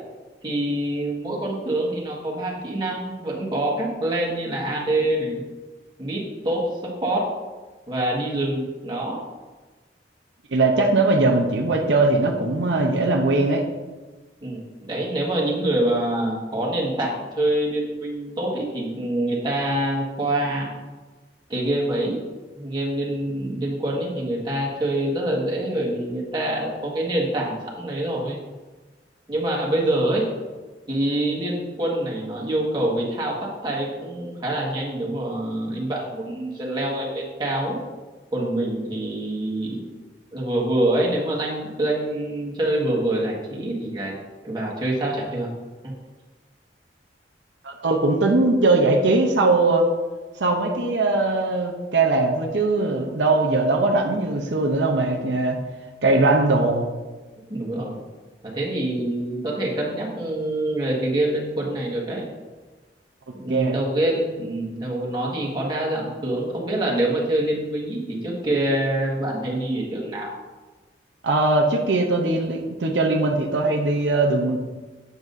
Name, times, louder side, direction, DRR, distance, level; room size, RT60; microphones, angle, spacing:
voice 1, 0.4-5.4 6.0-7.2 7.9-9.2 14.4-14.6 14.9-20.8 21.5-22.2 22.6-28.4 29.3-30.4 30.9-33.4 33.6-37.8 38.3-39.8 40.3-44.1 44.4-45.5 45.8-45.9 57.5-58.0 58.4-62.2 63.3-70.3, right 1 dB, 25° right, -4 dB, 1.6 m, -25 dB
voice 2, 10.5-13.6 47.6-49.8 50.4-55.6 56.0-56.8 63.5-63.7 71.2-74.6, right 2 dB, 85° right, 2 dB, 0.7 m, -20 dB
7.9 x 7.3 x 2.7 m, 1.3 s
head